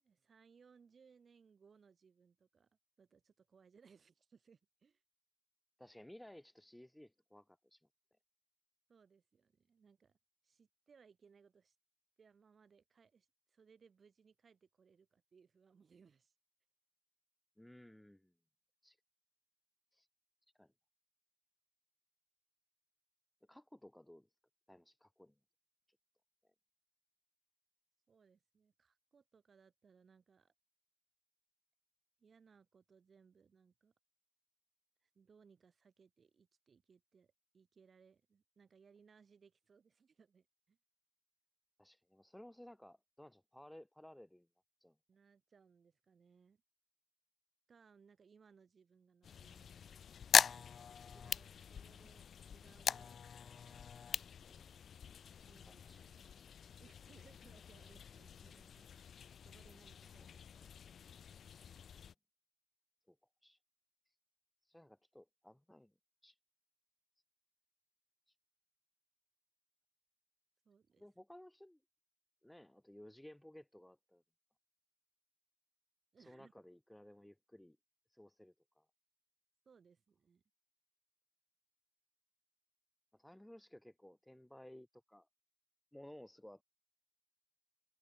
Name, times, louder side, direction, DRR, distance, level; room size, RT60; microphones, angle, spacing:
voice 1, 0.0-2.7 3.0-5.0 8.9-10.2 10.4-11.8 12.2-16.3 28.1-30.5 32.2-33.9 35.0-40.8 45.1-46.6 47.7-49.9 50.4-50.7 51.1-54.7 55.4-59.1 59.4-60.8 70.6-71.1 76.1-76.5 79.6-80.4, right 6 dB, 55° right, 4.8 m, -67 dB
voice 2, 5.8-7.9 17.6-18.3 18.8-19.0 19.9-20.1 20.6-20.7 23.5-24.3 24.7-25.3 41.8-44.5 44.8-44.9 55.7-56.1 60.2-60.3 61.9-62.1 63.1-63.2 63.4-63.6 64.1-64.2 64.6-65.9 66.2-66.4 68.3-68.4 71.0-71.8 72.4-74.2 76.2-77.8 78.1-78.9 83.1-85.3 85.9-86.6, left 1 dB, 5° left, 1.1 m, -58 dB
sound 1, 49.2-62.1, left 8 dB, 85° left, 4.2 m, -56 dB
sound 2, 49.6-52.2 52.5-55.2, left 6 dB, 65° left, 0.3 m, -35 dB
open air
wide cardioid pair, 125°, 0 cm